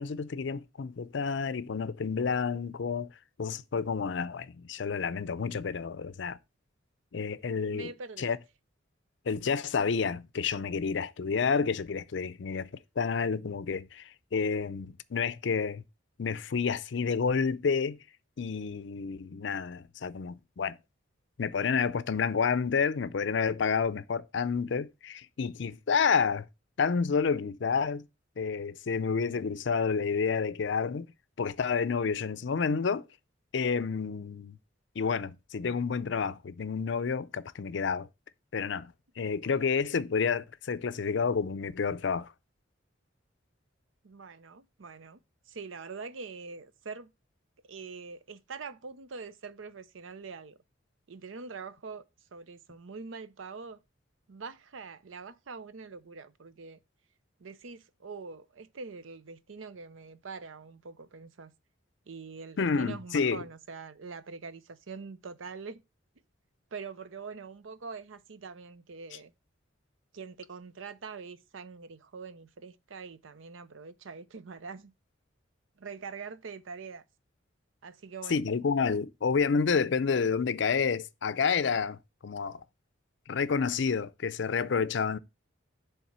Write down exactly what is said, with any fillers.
nosotros te queríamos contratar y ponerte en blanco. Entonces fue como, ah, bueno, yo lo lamento mucho, pero, o sea, eh, Me el chef, perdonaste. el chef sabía que yo me quería ir a estudiar, que yo quería estudiar ingeniería forestal, como que eh, no es que me fui así de golpe y nada, o sea, como, bueno, me podrían haber puesto en blanco antes, me podrían haber pagado mejor antes, y quizás, tan solo quizás, eh, se me hubiese cruzado la idea de quedarme, porque estaba de novio yo en ese momento. em, y bueno, si tengo un buen trabajo y tengo un novio, capaz que me quedaba. Pero no, eh, creo que ese podría ser clasificado como mi peor trabajo. Bueno, bueno. Sí, la verdad que ser, eh, estar a punto de ser profesional de algo y tener un trabajo sobre eso muy mal pago, baja, la baja a una locura, porque decís, oh, este es el destino que me depara, un poco pensás. Y el destino es Hmm, un bajón, sí, o sea, la precarización total, pero porque bueno, un poco es así también que quien te contrata ve sangre joven y fresca y también aprovecha, ¿viste? Para recargarte de tareas. Así que sí, bueno, tal cual. Obviamente depende de dónde caes. Acá era como reconocido que se reaprovechaban.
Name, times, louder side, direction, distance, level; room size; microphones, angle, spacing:
voice 1, 0.0-3.1 3.4-6.4 7.1-7.9 8.2-8.4 9.3-12.7 13.0-14.0 14.3-15.8 16.2-18.0 18.4-20.8 21.4-26.5 26.8-28.0 28.4-31.1 31.4-33.1 33.5-34.6 35.0-38.1 38.5-42.3 62.6-63.4 78.3-82.6 83.3-85.2, left 5 dB, 65° left, 0.5 m, -29 dB
voice 2, 7.7-8.3 39.4-39.5 44.0-45.2 45.5-47.1 47.7-50.6 51.1-52.0 52.3-53.8 54.3-56.8 57.4-61.5 62.1-65.8 66.7-69.3 70.1-74.9 75.8-77.0 77.8-78.4, right 4 dB, 85° right, 0.6 m, -44 dB
7.2 x 3.4 x 6.0 m
head